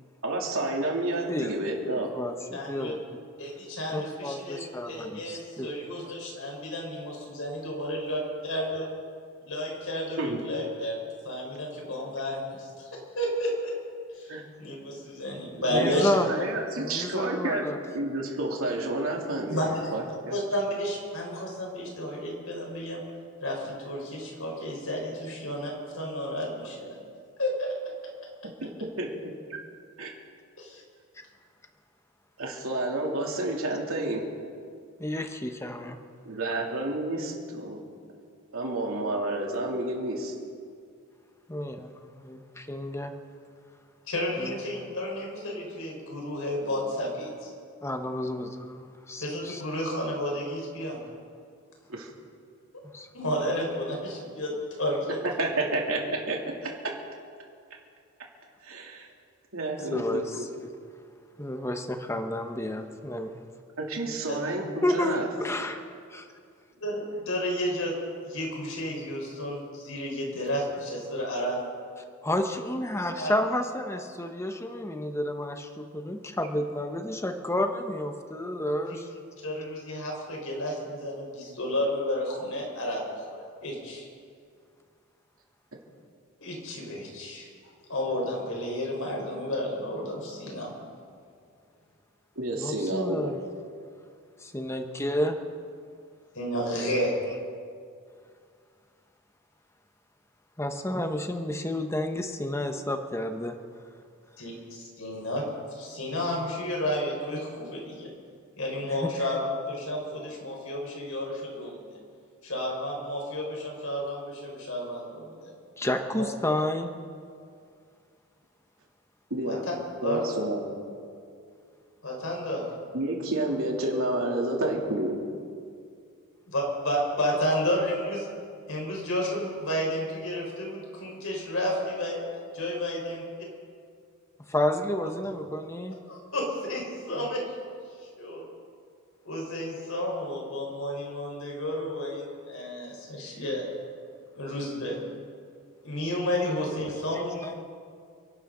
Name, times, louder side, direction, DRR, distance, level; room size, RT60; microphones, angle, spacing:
voice 1, 0.2-2.1 10.2-10.4 14.3-14.4 15.7-17.7 17.9-19.6 19.9-20.4 28.6-28.7 29.0-29.3 30.0-30.1 32.4-34.2 36.2-37.8 38.5-40.3 51.9-52.1 55.4-56.7 58.6-59.1 59.5-60.6 63.8-65.3 92.4-93.3 119.3-119.6 120.0-120.6 122.9-125.2, right 2 dB, 80° right, -1 dB, 2.9 m, -30 dB
voice 2, 1.9-3.0 3.9-5.7 15.7-16.3 16.8-17.8 35.0-36.0 41.5-43.1 44.4-44.5 47.8-49.6 52.9-53.1 59.9-60.7 61.4-63.4 64.8-65.8 66.1-66.3 72.2-79.1 92.6-93.4 94.4-95.4 100.6-103.6 109.0-109.1 115.8-116.9 134.5-136.0 143.4-143.6 147.1-147.6, left 1 dB, 15° left, 5 dB, 0.9 m, -31 dB
voice 3, 2.5-3.0 3.4-8.9 9.5-11.0 11.2-13.8 14.1-14.3 14.6-16.1 19.5-19.9 20.3-23.0 23.4-26.9 27.4-27.7 30.6-30.8 44.1-47.5 49.2-51.0 53.1-55.2 55.6-55.7 64.3-64.4 66.8-67.9 68.2-71.6 73.2-73.4 78.9-79.0 79.4-84.1 86.4-87.5 87.9-90.7 96.3-97.1 104.4-104.6 105.0-105.4 105.7-108.1 108.6-112.0 112.4-115.5 116.1-116.2 119.4-119.6 120.0-120.2 122.0-122.7 126.5-128.3 128.7-132.2 132.5-133.2 136.1-137.4 138.2-138.4 139.2-143.7 144.3-145.0 145.8-147.4, equal, 85° left, -1 dB, 4.4 m, -31 dB
29.5 x 11.5 x 3.9 m, 2.2 s
head